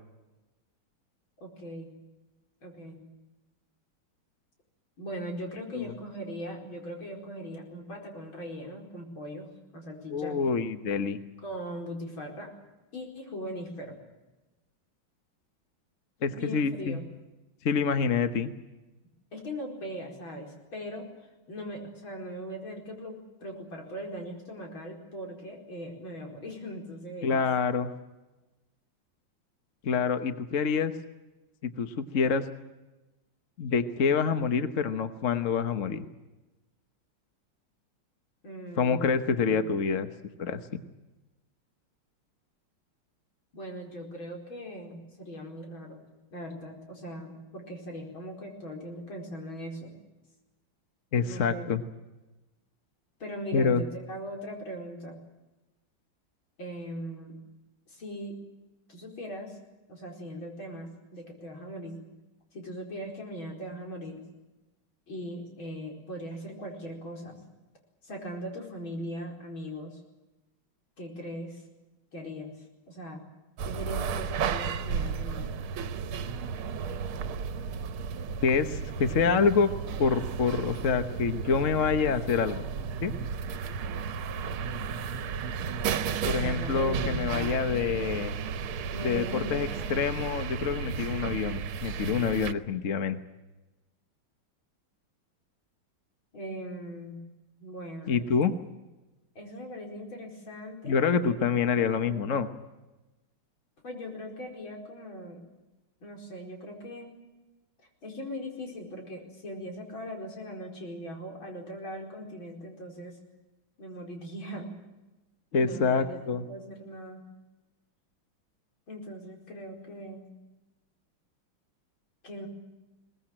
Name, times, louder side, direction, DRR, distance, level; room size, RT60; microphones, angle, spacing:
voice 1, 1.4-1.9 2.6-3.0 5.0-10.4 11.4-12.5 12.9-14.0 16.3-17.0 19.3-21.0 21.5-27.5 38.4-39.6 43.5-46.0 46.3-49.9 51.2-51.7 53.2-55.2 56.6-57.4 57.9-58.4 58.9-59.6 59.9-62.0 62.5-64.2 65.1-67.4 68.0-70.0 71.0-71.6 72.1-72.5 72.9-73.2 73.6-75.5 86.2-87.5 88.9-89.9 96.3-97.2 97.6-98.3 99.4-101.4 101.9-102.3 103.8-105.4 106.0-107.1 108.0-113.2 113.8-114.7 115.5-117.2 118.9-120.3 122.2-122.5, equal, 70° left, 1 dB, 5.5 m, -40 dB
voice 2, 10.1-11.2 16.2-17.0 17.6-18.5 27.2-27.9 29.8-30.9 31.6-32.4 33.6-36.1 38.8-40.1 40.4-40.8 51.1-51.8 53.5-53.8 78.4-79.7 80.0-82.6 83.0-83.1 86.2-88.3 89.0-93.2 98.1-98.5 100.8-102.5 115.5-116.4, left 5 dB, 45° left, 9 dB, 1.2 m, -27 dB
sound 1, 73.6-92.5, right 6 dB, 90° right, 1.8 m, -33 dB
22.0 x 20.0 x 8.8 m, 1.1 s
omnidirectional pair, 2.3 m